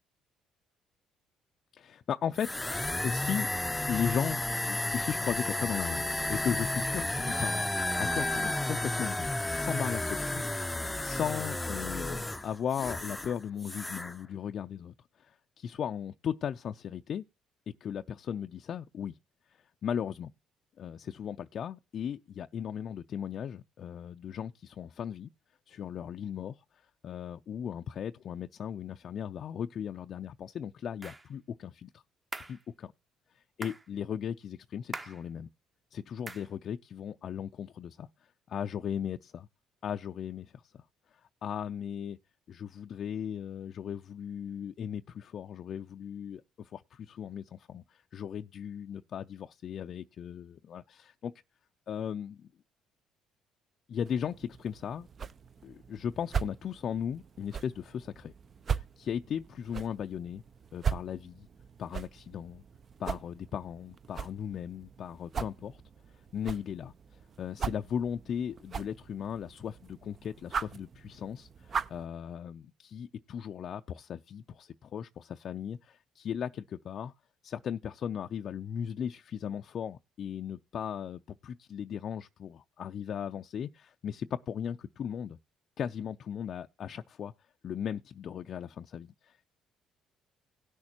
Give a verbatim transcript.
Bah, en fait, aussi, les gens que si je croisais quelqu'un dans la rue et que je suis sûr qu'ils sont pas en fait, complètement sans barrière sociale, sans, heu, avoir la peur de mon jugement ou du regard des autres, qui soit en totale sincérité et que la personne me dit ça, oui. Malheureusement, heu, c'est souvent pas le cas et il y a énormément de témoignages, heu, de gens qui sont en fin de vie, sur leur lit de mort, heu, où un prêtre ou un médecin ou une infirmière va recueillir leurs dernières pensées. Donc là, il y a plus aucun filtre, plus aucun et les regrets qu'ils expriment, c'est toujours les mêmes. C'est toujours des regrets qui vont à l'encontre de ça. «Ah, j'aurais aimé être ça. Ah, j'aurais aimé faire ça. Ah, mais je voudrais, heu, j'aurais voulu aimer plus fort, j'aurais voulu voir plus souvent mes enfants, j'aurais dû ne pas divorcer avec, heu», voilà. Donc, hem, il y a des gens qui expriment ça. Heu, je pense qu'on a tous en nous une espèce de feu sacré qui a été plus ou moins bâillonné, heu, par la vie, par un accident, par, heu, des parents, par nous-mêmes, par, heu, peu importe, mais il est là. Heu, c'est la volonté de l'être humain, la soif de conquête, la soif de puissance, hem, qui est toujours là pour sa vie, pour ses proches, pour sa famille, qui est là quelque part. Certaines personnes arrivent à le museler suffisamment fort et ne pas, pour plus qu'il les dérange pour arriver à avancer, mais c'est pas pour rien que tout le monde, quasiment tout le monde a à chaque fois le même type de regret à la fin de sa vie.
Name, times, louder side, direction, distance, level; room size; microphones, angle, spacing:
voice 1, 1.7-2.5 3.0-3.5 3.9-6.0 6.3-7.7 8.0-10.5 10.8-17.2 17.8-19.2 19.8-20.3 20.8-25.3 25.7-26.6 27.0-31.9 32.4-32.9 33.6-35.5 35.9-38.1 38.5-39.5 39.8-40.5 41.2-42.2 42.5-51.3 51.9-52.5 53.9-55.1 55.6-58.3 58.7-60.4 60.7-61.5 61.8-62.6 63.0-65.8 66.3-66.9 67.4-77.1 77.4-85.4 85.8-87.3 87.6-89.4, left 8 dB, 55° left, 0.4 m, -37 dB
sound 1, 2.3-13.3 13.6-14.1, left 2 dB, 10° left, 0.6 m, -32 dB
sound 2, 31.0-31.3 32.3-32.6 33.6-33.9 34.9-35.2 36.3-36.5, right 2 dB, 25° right, 1.0 m, -41 dB
sound 3, 54.1-72.1, right 6 dB, 45° right, 0.6 m, -40 dB
18.0 x 6.4 x 2.9 m
cardioid pair, 90°, 0 cm